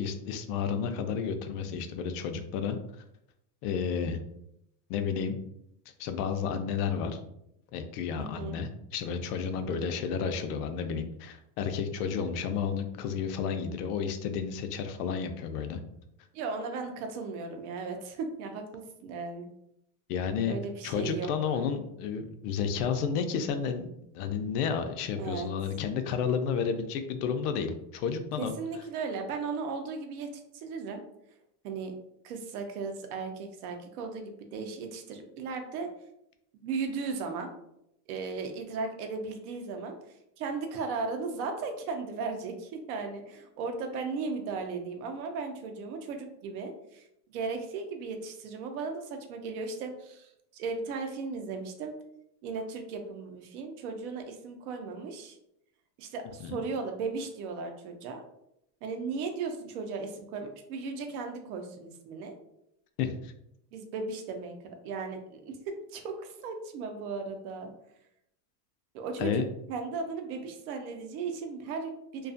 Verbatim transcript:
is- istismarına kadar götürmesi işte böyle çocuklara eee, ne bileyim işte bazı anneler var. E, güya Hı hı. anne. İşte böyle çocuğuna böyle şeyler aşılıyorlar ne bileyim. Erkek çocuğu olmuş ama onu kız gibi falan giydiriyor. O istediğini seçer falan yapıyor böyle. Ya ona ben katılmıyorum ya, evet. Ya haklısın yani. Yani Öyle bir şey çocuk lan o, yok. onun e, zekası ne ki sen de hani ne şey yapıyorsun ona hani Evet. kendi kararlarını verebilecek bir durumda değil. Çocuk lan o. Kesinlikle öyle. Ben onu olduğu gibi yetiştiririm. Hani kızsa kız, erkekse erkek olduğu gibi değiş yetiştirip ileride büyüdüğü zaman, e, idrak edebildiği zaman kendi kararını zaten kendi verecek. Yani orada ben niye müdahale edeyim? Ama ben çocuğumu çocuk gibi, gerektiği gibi yetiştiririm. O bana da saçma geliyor. İşte e, bir tane film izlemiştim. Yine Türk yapımı bir film. Çocuğuna isim koymamış. İşte Hı hı. soruyorlar, bebiş diyorlar çocuğa. Hani niye diyorsun çocuğa isim koymamış? Büyüyünce kendi koysun ismini. Biz bebiş demeye karar... Yani çok saçma bu arada. O çocuk E, kendi adını bebiş zannedeceği için her biri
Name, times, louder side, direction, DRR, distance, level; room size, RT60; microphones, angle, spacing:
voice 1, 0.0-2.8 3.6-4.2 4.9-5.4 6.0-7.2 7.7-15.8 20.1-20.6 20.8-23.9 24.1-28.5 56.4-56.6 63.0-63.3 69.2-69.4, left 6 dB, 85° left, 7 dB, 0.5 m, -31 dB
voice 2, 8.2-8.6 9.7-10.0 16.3-19.5 20.5-21.3 25.2-25.5 28.4-31.0 31.6-31.9 32.2-35.9 36.5-37.5 38.1-39.9 40.4-47.1 47.3-51.9 52.4-55.4 56.0-58.2 58.8-62.3 63.7-64.5 64.8-65.5 65.9-67.7 68.9-69.4 69.7-72.3, right 4 dB, 75° right, 5 dB, 0.6 m, -36 dB
2.4 x 2.3 x 2.5 m, 0.80 s
supercardioid pair, 165°, 45 cm